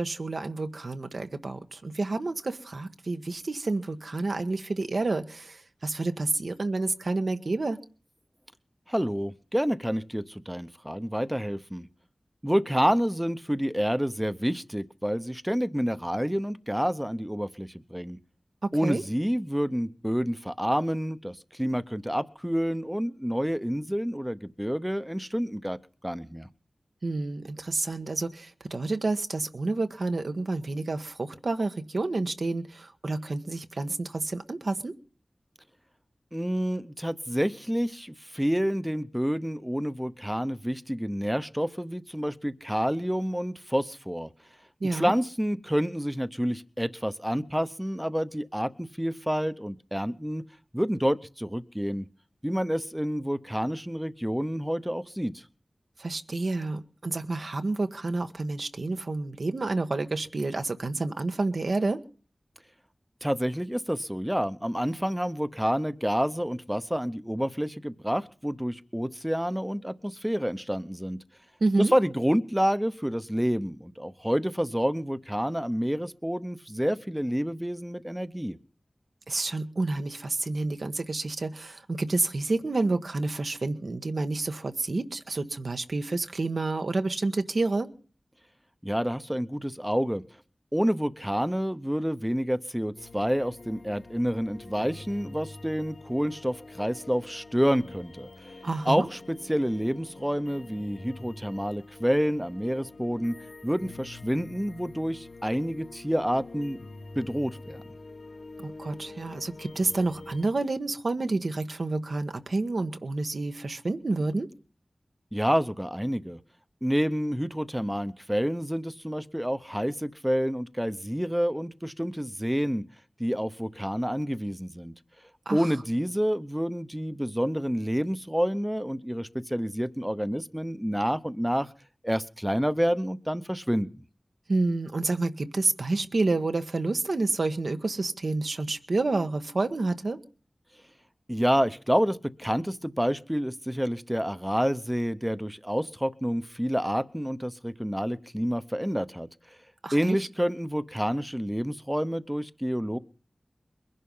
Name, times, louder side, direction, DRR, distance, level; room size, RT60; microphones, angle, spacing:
voice 1, 0.0-7.8 18.8-19.0 27.0-34.9 44.8-45.1 56.0-62.0 71.6-71.9 79.3-87.9 98.6-99.1 108.6-114.5 125.4-125.7 134.5-140.2 149.8-150.2, right 3 dB, 75° right, 7 dB, 1.3 m, -29 dB
voice 2, 8.9-11.9 12.4-18.2 18.7-25.8 26.0-26.5 36.3-44.3 44.9-50.4 50.7-52.0 52.4-55.4 63.2-71.2 71.9-78.6 88.8-90.2 90.7-98.5 98.9-103.3 103.6-106.8 107.1-107.8 115.3-116.4 116.8-122.8 123.2-124.9 125.5-131.7 132.0-134.0 141.3-149.3 149.9-153.0, equal, 5° right, 12 dB, 0.8 m, -28 dB
sound 1, 93.0-110.4, left 3 dB, 75° left, 1.8 m, -46 dB
22.0 x 11.0 x 5.5 m, 0.40 s
wide cardioid pair, 65°, 0 cm